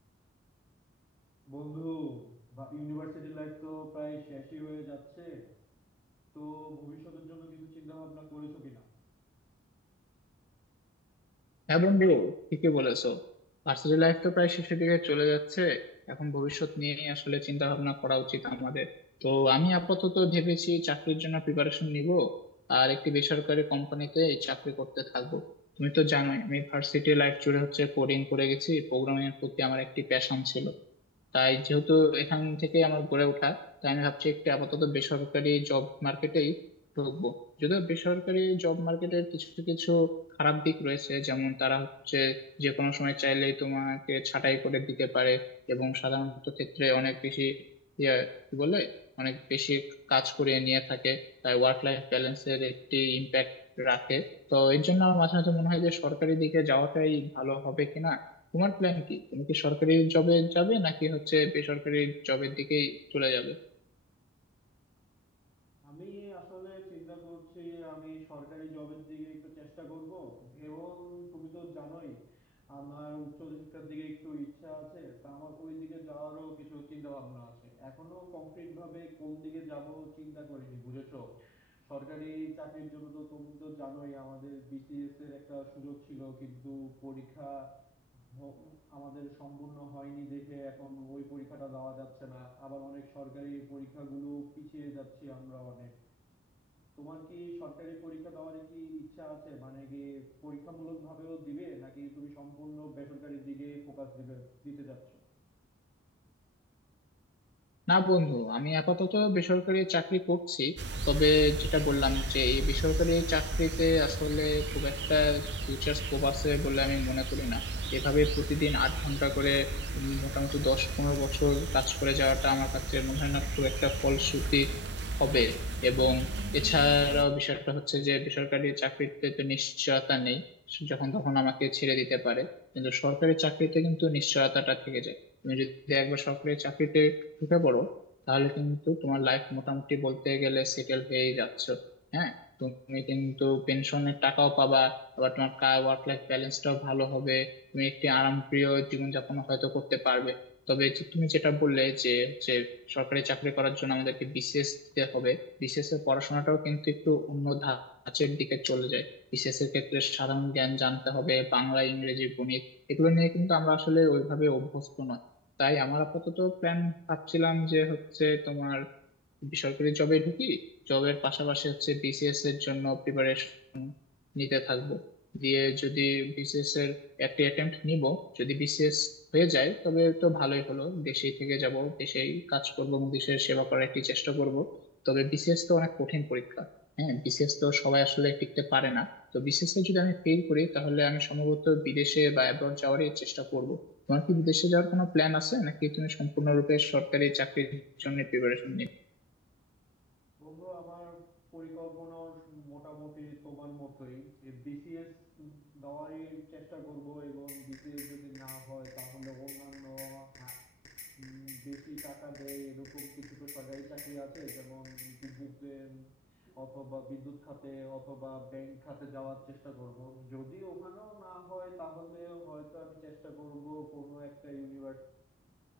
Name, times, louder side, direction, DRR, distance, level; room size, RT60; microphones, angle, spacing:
voice 1, 1.5-5.5 6.3-8.8 65.8-72.2 72.7-87.7 88.1-95.9 97.0-105.2 200.4-201.2 201.5-210.5 211.2-216.1 216.4-225.0, equal, 10° left, -2 dB, 4.0 m, -46 dB
voice 2, 11.7-12.3 12.6-13.2 13.7-15.8 16.1-18.9 19.2-22.3 22.7-25.4 25.8-30.7 31.3-33.6 33.8-36.5 37.0-37.3 37.6-40.1 40.4-45.4 45.7-47.6 48.0-48.9 49.2-49.8 50.1-51.2 51.4-53.5 53.8-54.2 54.5-58.2 58.5-63.6 107.9-110.7 111.0-117.6 117.9-119.7 120.0-124.7 125.2-125.5 125.8-126.3 126.5-130.4 130.7-132.5 132.7-135.2 135.4-137.1 137.4-137.9 138.3-141.8 142.1-142.3 142.6-144.9 145.2-147.5 147.7-150.3 150.7-157.8 158.1-159.0 159.3-162.6 162.9-165.2 165.6-168.9 169.4-170.6 170.9-173.9 174.3-175.0 175.3-184.7 185.0-186.7 187.0-189.1 189.3-193.8 194.1-198.9, left 3 dB, 50° left, 12 dB, 1.0 m, -28 dB
sound 1, 110.8-127.2, right 2 dB, 60° right, 1.2 m, -34 dB
sound 2, 207.5-208.1 208.3-208.6 208.8-210.1 210.3-210.6 210.8-212.1 212.3-212.6 212.8-214.1 214.3-214.6 214.8-215.2, left 5 dB, 30° left, 4.7 m, -46 dB
21.5 x 13.5 x 4.2 m, 0.68 s
head